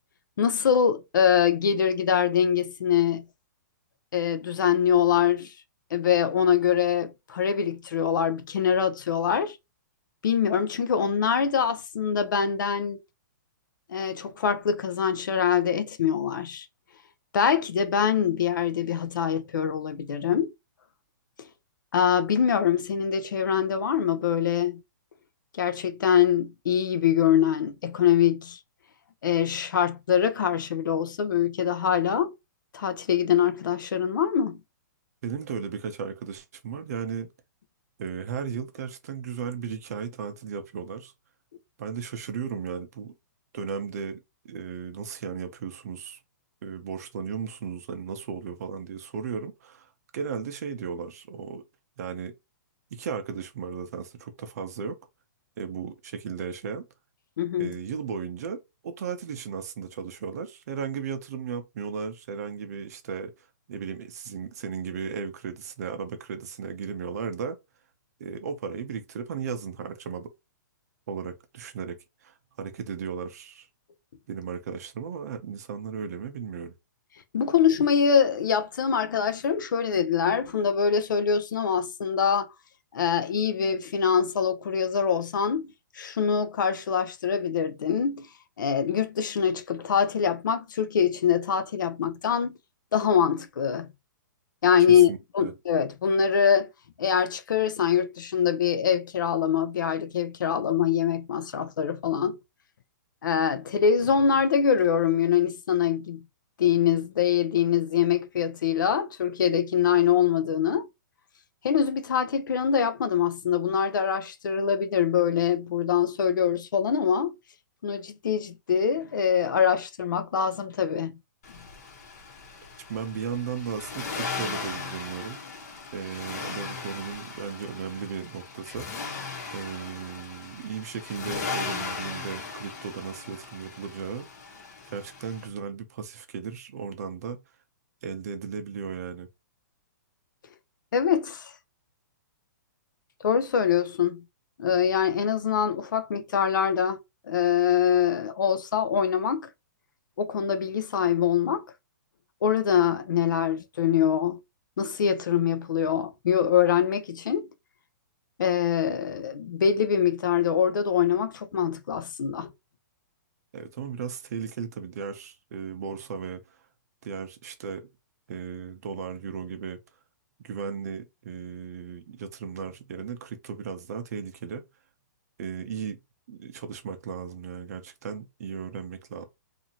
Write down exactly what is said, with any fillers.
Nasıl e, gelir gider dengesini e, düzenliyorlar ve ona göre para biriktiriyorlar, bir kenara atıyorlar. Bilmiyorum çünkü onlar da aslında benden e, çok farklı kazançlar elde etmiyorlar. Belki de ben bir yerde bir hata yapıyor olabilirim. Aa, bilmiyorum senin de çevrende var mı böyle gerçekten iyi gibi görünen ekonomik e, şartlara karşı bile olsa bu ülkede hala tatile giden arkadaşların var mı? Benim de öyle birkaç arkadaşım var. Yani e, her yıl gerçekten güzel bir iki ay tatil yapıyorlar. Ben de şaşırıyorum yani bu dönemde e, nasıl yani yapıyorsunuz? E, borçlanıyor musunuz? Hani nasıl oluyor falan diye soruyorum. Genelde şey diyorlar. O yani iki arkadaşım var zaten aslında çok da fazla yok. E, bu şekilde yaşayan. Hı E, hı. Yıl boyunca o tatil için aslında çalışıyorlar. Herhangi bir yatırım yapmıyorlar. Herhangi bir işte ne bileyim sizin senin gibi ev kredisine, araba kredisine girmiyorlar da e, o parayı biriktirip hani yazın harcamalı olarak düşünerek hareket ediyorlar benim arkadaşlarım ama ha, insanlar öyle mi bilmiyorum. Bu konuşmayı yaptığım arkadaşlarım şöyle dediler. Funda böyle söylüyorsun ama aslında e, iyi bir finansal okuryazar olsan şunu karşılaştırabilirdin. E, yurt dışına çıkıp tatil yapmak Türkiye içinde tatil yapmaktan daha mantıklı. Yani Kesinlikle. bu- evet bunları eğer çıkarırsan yurt dışında bir ev kiralama, bir aylık ev kiralama, yemek masrafları falan. Ee, televizyonlarda görüyorum Yunanistan'a gittiğinizde yediğiniz yemek fiyatıyla Türkiye'dekinin aynı olmadığını. Henüz bir tatil planı da yapmadım aslında. Bunlar da araştırılabilir böyle buradan söylüyoruz falan ama bunu ciddi ciddi e, araştırmak lazım tabii. Şimdi ben bir yandan da aslında Türkiye'de de ilgileniyorum. Ee, o da bu konunun bence önemli bir noktası. Ee, iyi bir şekilde öğrenildiğinde kriptoda nasıl yatırım yapılacağı gerçekten güzel bir pasif gelir. Oradan da elde edilebiliyor yani. Evet, doğru söylüyorsun. Ee, yani en azından ufak miktarlarda e, olsa oynamak, o konuda bilgi sahibi olmak. Orada neler dönüyor, nasıl yatırım yapılıyor yu- öğrenmek için eee, belli bir miktarda orada da oynamak çok mantıklı aslında. Evet ama biraz tehlikeli tabii diğer e, borsa ve diğer işte e, dolar, euro gibi güvenli e, yatırımlar yerine kripto biraz daha tehlikeli. E, iyi çalışmak lazım yani gerçekten iyi öğrenmek lazım.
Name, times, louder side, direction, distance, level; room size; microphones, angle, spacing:
voice 1, 0.4-3.2 4.1-5.5 5.9-9.6 10.2-13.0 13.9-16.7 17.3-20.5 21.9-24.8 25.6-28.6 29.2-32.3 32.7-34.6 57.4-57.7 77.3-82.5 82.9-88.3 88.6-92.6 92.9-93.9 94.6-96.7 97.0-102.4 103.2-106.2 106.6-110.9 111.6-117.3 117.8-121.1 140.9-141.5 143.2-144.2 144.6-147.0 147.3-149.5 150.2-151.7 152.4-154.4 154.8-157.5 158.4-162.5, left 8 dB, 80° left, 0.6 m, -24 dB
voice 2, 35.2-37.3 38.0-41.1 41.8-43.1 43.5-44.2 44.5-46.2 46.6-51.6 52.0-52.3 52.9-55.0 55.6-56.8 57.6-67.6 68.2-70.3 71.1-73.7 74.3-76.7 95.0-95.5 122.9-125.4 125.9-128.9 129.5-134.3 134.9-137.4 138.0-139.3 163.5-166.4 167.0-167.9 168.3-169.8 170.4-174.6 175.4-176.0 176.3-179.2, right 6 dB, 55° right, 0.7 m, -35 dB
Accelerating revving vroom, 121.4-135.5, left 4 dB, 55° left, 1.0 m, -38 dB
2.8 x 2.6 x 2.8 m
hypercardioid pair, 165°, 10 cm